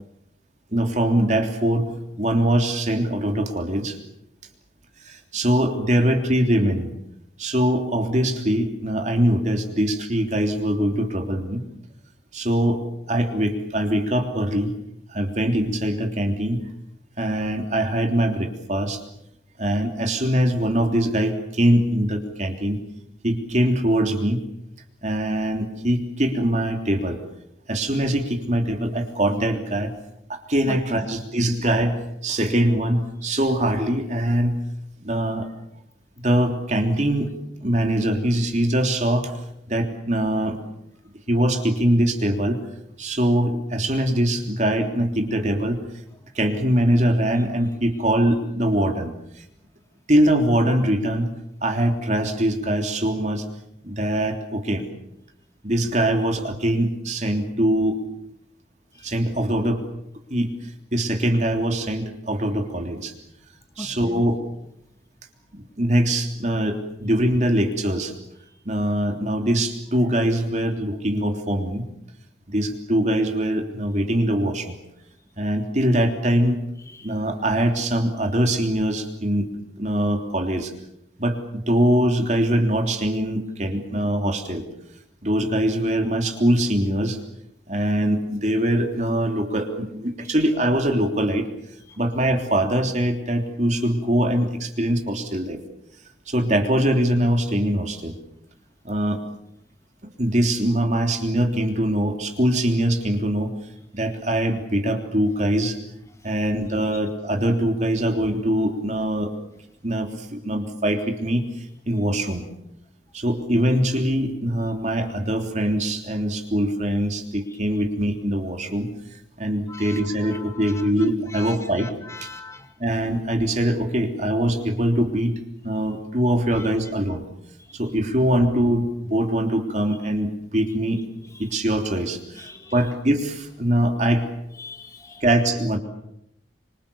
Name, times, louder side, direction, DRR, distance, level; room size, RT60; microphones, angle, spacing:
voice 1, 0.7-1.9 2.2-4.0 5.1-6.9 7.4-11.7 12.3-14.7 15.1-16.7 17.2-19.0 19.6-22.8 23.2-24.4 25.0-27.2 27.7-29.9 30.3-34.6 35.0-35.5 36.2-37.3 37.6-39.4 39.7-40.6 41.3-42.6 43.0-45.8 46.4-49.4 50.1-51.3 51.6-53.4 53.8-54.9 55.6-58.0 59.0-59.8 60.3-60.5 60.9-63.1 63.8-64.4 65.5-68.1 68.7-71.8 72.5-74.8 75.4-76.6 77.0-79.5 79.8-80.7 81.2-84.6 85.2-87.2 87.7-91.5 92.0-95.6 96.3-98.2 98.8-99.2 100.2-103.5 103.9-105.8 106.2-109.3 109.8-112.5 113.1-118.9 119.4-121.9 122.8-127.3 127.7-131.0 131.4-134.3 135.2-135.8, right 1 dB, 40° right, 4 dB, 3.4 m, -22 dB
voice 2, 30.7-31.1 33.2-33.3 58.9-59.1 63.8-64.2 68.5-68.6 76.8-77.1 90.2-90.3 91.9-92.0 106.1-106.4 106.9-107.0 117.5-117.6 119.7-120.9 121.3-122.8 125.7-125.8 126.5-126.7 127.6-127.8 131.2-131.6 132.3-132.9 134.5-135.3, left 2 dB, 15° left, 6 dB, 2.4 m, -41 dB
27.0 x 26.0 x 7.1 m, 0.79 s
head